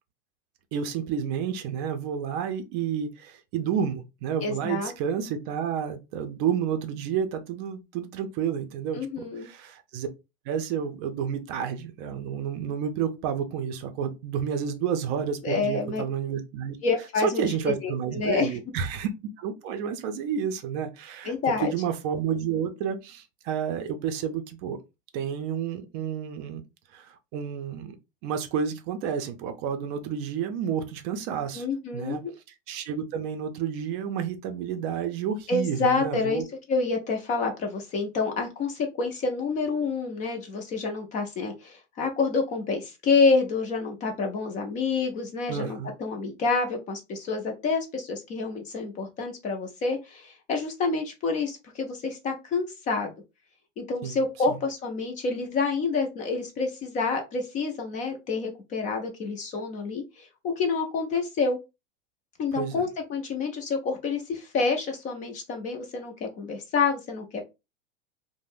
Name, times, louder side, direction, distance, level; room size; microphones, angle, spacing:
voice 1, 0.7-10.1 10.5-16.8 17.2-19.1 19.4-21.3 21.6-24.8 25.1-26.6 26.9-28.0 28.2-31.7 31.9-32.2 32.7-36.5 45.5-45.9 54.0-54.2 62.5-62.8, right 8 dB, 45° right, 0.5 m, -30 dB
voice 2, 4.4-4.9 8.9-9.5 15.4-16.0 16.8-18.6 21.2-21.7 31.5-32.3 35.5-36.4 36.7-53.1 53.8-61.6 62.4-67.4, left 4 dB, 25° left, 0.4 m, -28 dB
2.4 x 2.0 x 3.4 m
supercardioid pair, 150°, 30 cm